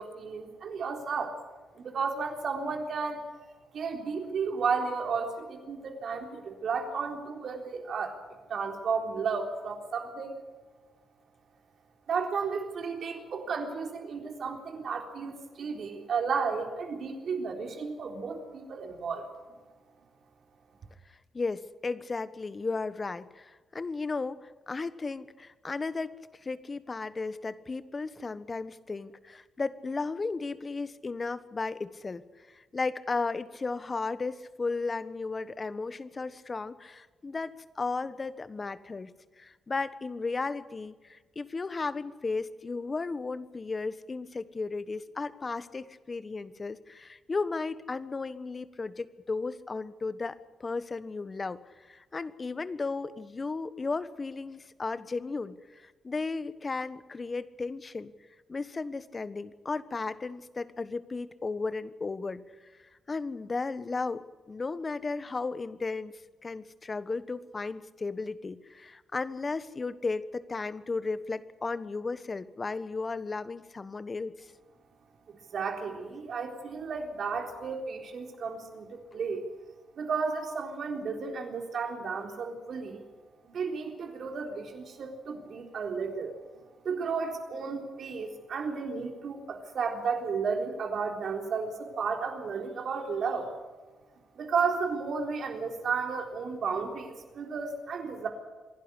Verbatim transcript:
feelings and yourself. Because when someone can care deeply while you are also taking the time to reflect on to where they are, it transforms love from something that can be fleeting or confusing into something that feels steady, alive, and deeply nourishing for both people involved. Yes, exactly. You are right. And you know, I think another tricky part is that people sometimes think that loving deeply is enough by itself. Like, uh, it's your heart is full and your emotions are strong. That's all that matters. But in reality, if you haven't faced your own fears, insecurities, or past experiences, you might unknowingly project those onto the person you love. And even though you your feelings are genuine, they can create tension, misunderstanding, or patterns that are repeat over and over. And the love, no matter how intense, can struggle to find stability unless you take the time to reflect on yourself while you are loving someone else. Exactly. I feel like that's where patience comes into play. Because if someone doesn't understand themselves fully, they need to grow the relationship to breathe a little, to grow its own pace, and they need to accept that learning about themselves is a part of learning about love. Because the more we understand our own boundaries, triggers, and desires,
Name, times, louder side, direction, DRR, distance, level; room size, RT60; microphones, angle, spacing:
voice 1, 0.0-1.3 1.8-3.2 3.7-8.1 8.5-10.3 12.1-19.3 75.3-79.4 80.0-83.0 83.4-86.3 86.8-93.5 94.4-98.3, right 5 dB, 65° right, 3 dB, 3.8 m, -33 dB
voice 2, 21.3-26.1 26.4-39.1 39.4-58.1 58.5-62.4 63.1-66.1 66.4-74.3, left 3 dB, 35° left, 14 dB, 1.3 m, -35 dB
26.0 x 11.5 x 9.9 m, 1.3 s
supercardioid pair, 55°, 0 cm